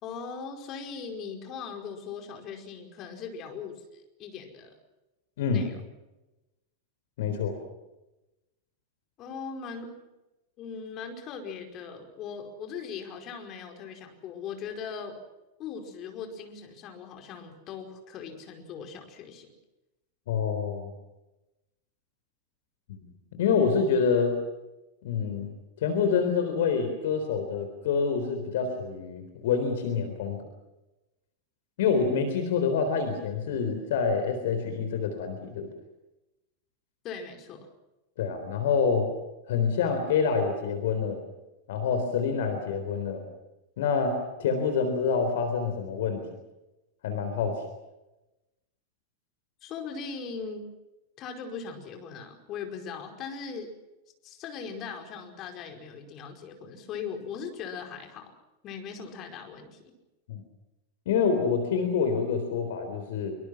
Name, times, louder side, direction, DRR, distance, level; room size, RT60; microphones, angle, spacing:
voice 1, 0.0-4.7 5.5-5.8 9.2-10.0 10.6-15.2 15.6-19.5 37.0-37.7 49.6-50.7 51.2-53.7 54.2-58.3 58.6-59.9, left 6 dB, 35° left, 4 dB, 5.0 m, -39 dB
voice 2, 5.4-5.7 7.2-7.6 20.3-20.9 22.9-23.0 23.3-24.4 25.0-30.4 31.8-35.7 38.2-39.1 39.5-41.2 41.7-43.3 43.8-46.3 47.0-47.6 60.3-60.4 61.1-63.4, left 5 dB, 55° left, 7 dB, 3.9 m, -27 dB
26.0 x 24.5 x 6.1 m, 1.0 s
figure-of-eight pair, 90°, 0 cm